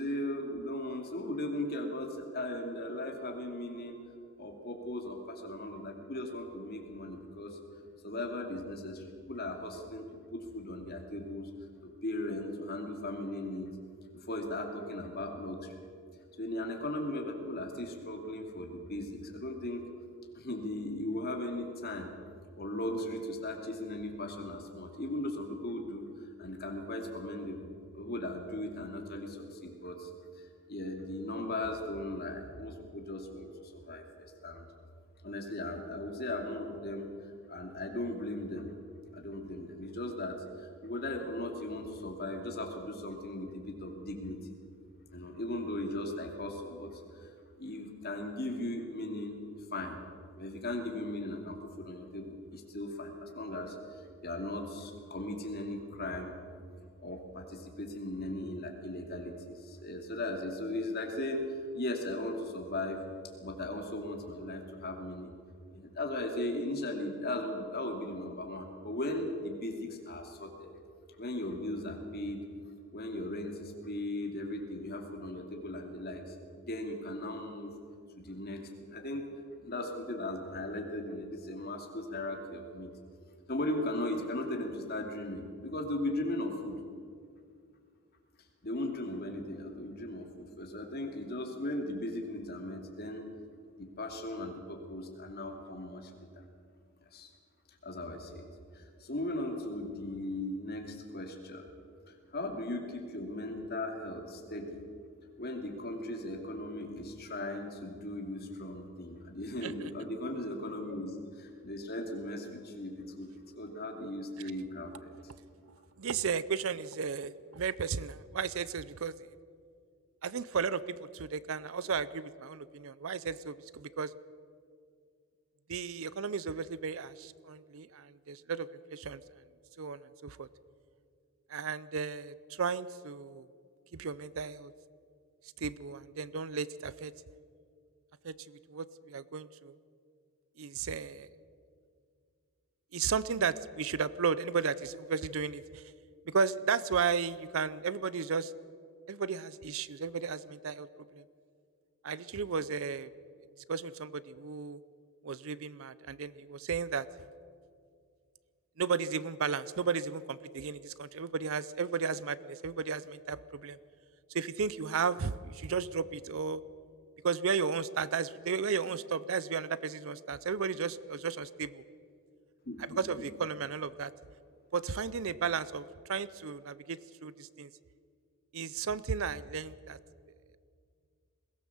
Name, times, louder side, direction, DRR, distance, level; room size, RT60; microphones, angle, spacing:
voice 1, 0.0-4.0 4.4-7.6 8.0-11.5 11.8-13.7 14.1-15.7 16.4-19.8 20.3-22.1 22.5-26.1 26.4-27.7 27.9-30.1 30.4-34.6 35.2-37.1 37.5-38.7 39.1-44.5 45.1-47.3 47.6-49.4 49.7-50.0 50.4-56.3 57.0-63.0 63.4-65.3 65.7-70.7 71.2-72.4 72.9-77.7 78.2-79.3 79.6-82.9 83.5-86.8 88.6-93.3 93.8-96.1 97.1-97.3 97.8-98.4 98.7-101.6 102.1-104.8 105.4-115.1 172.6-173.3, left 1 dB, 45° left, 3 dB, 2.7 m, -38 dB
voice 2, 116.0-119.3 120.2-124.1 125.7-129.2 129.8-130.5 131.5-133.5 133.9-134.7 135.6-137.1 138.2-139.7 140.6-141.3 142.9-145.8 146.3-148.5 149.1-150.9 151.1-151.2 152.0-153.1 153.7-154.8 155.2-157.1 158.8-163.8 164.3-166.6 167.2-171.8 172.8-174.1 174.7-177.7 178.5-180.0, right 5 dB, 65° right, 18 dB, 0.5 m, -34 dB
21.5 x 17.5 x 7.1 m, 2.2 s
head